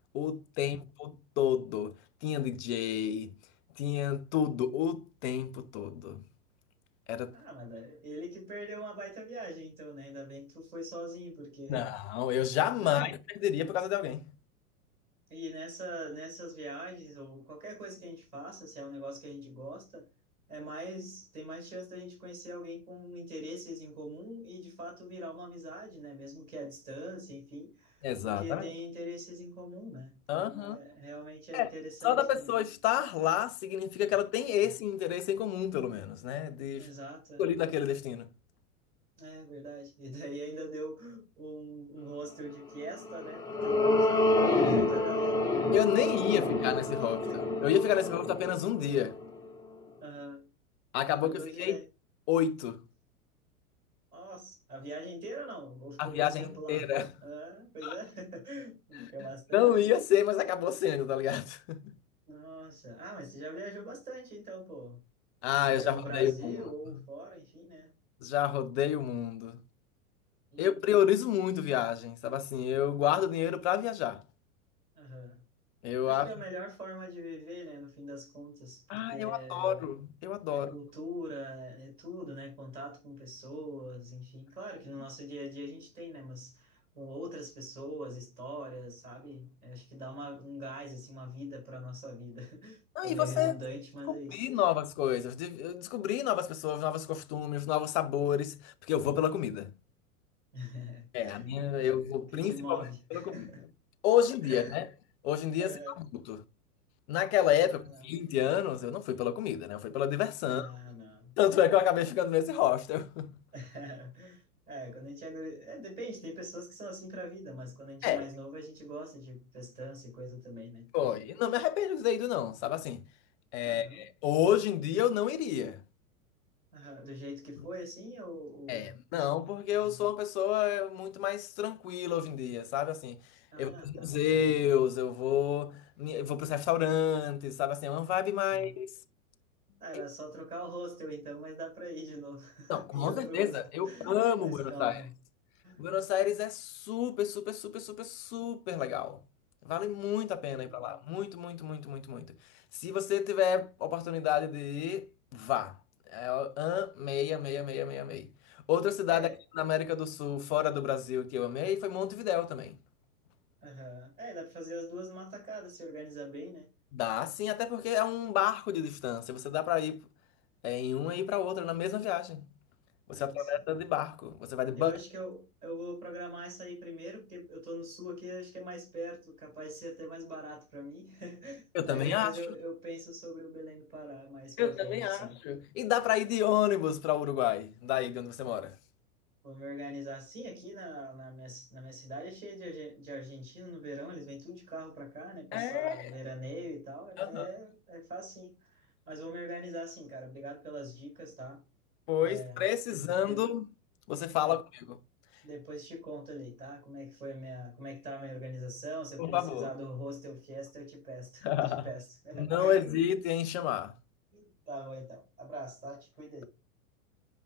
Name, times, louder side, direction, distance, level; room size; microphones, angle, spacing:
voice 1, 0.1-1.9 2.2-3.3 3.8-6.2 7.1-7.3 11.7-13.2 13.4-14.3 28.0-28.7 30.3-30.8 31.5-31.7 32.0-36.9 37.4-38.3 45.7-49.1 50.9-51.8 52.3-52.8 56.0-57.1 57.8-57.9 59.0-59.1 59.5-61.9 65.4-66.6 66.9-67.0 68.2-69.6 70.6-74.2 75.8-76.3 78.9-80.7 92.9-93.5 94.3-99.7 101.1-102.9 103.1-103.5 104.0-104.9 105.2-106.4 107.1-110.7 111.4-113.3 118.0-118.2 120.9-123.0 123.5-125.8 128.7-133.2 133.6-138.9 139.9-140.0 142.7-145.0 145.8-149.2 149.6-152.3 152.8-155.0 155.3-155.7 156.1-158.3 158.7-159.3 159.6-162.8 166.9-170.0 170.6-172.5 173.1-174.9 181.7-182.3 184.6-188.7 195.5-196.1 197.2-197.5 202.1-203.6 204.1-205.0 209.2-209.7 211.4-211.9 212.3-213.9, left 11 dB, 45° left, 1.1 m, -30 dB
voice 2, 7.3-12.0 12.8-13.2 15.3-20.1 20.5-32.5 34.6-34.7 36.8-37.4 39.2-45.6 45.8-46.5 47.1-47.4 48.0-48.2 50.0-50.4 51.1-51.9 54.1-56.9 57.2-59.9 62.3-65.0 65.6-67.9 70.5-70.7 74.9-75.4 76.0-79.9 80.5-94.5 100.5-103.6 104.4-104.8 105.6-106.0 107.7-108.0 110.4-111.6 113.5-121.2 123.6-124.0 126.7-129.3 129.8-130.1 133.5-134.2 134.5-134.6 138.4-138.8 139.8-145.1 145.6-145.8 150.5-151.0 159.1-159.4 163.6-166.7 173.1-173.6 174.8-185.4 189.4-201.6 202.2-203.5 204.4-204.6 205.4-213.0 214.3-216.5, equal, 80° right, 5.0 m, -43 dB
sound 1, 42.9-49.5, left 2 dB, 10° left, 2.9 m, -28 dB
10.5 x 5.3 x 2.5 m
hypercardioid pair, 105°, 45 cm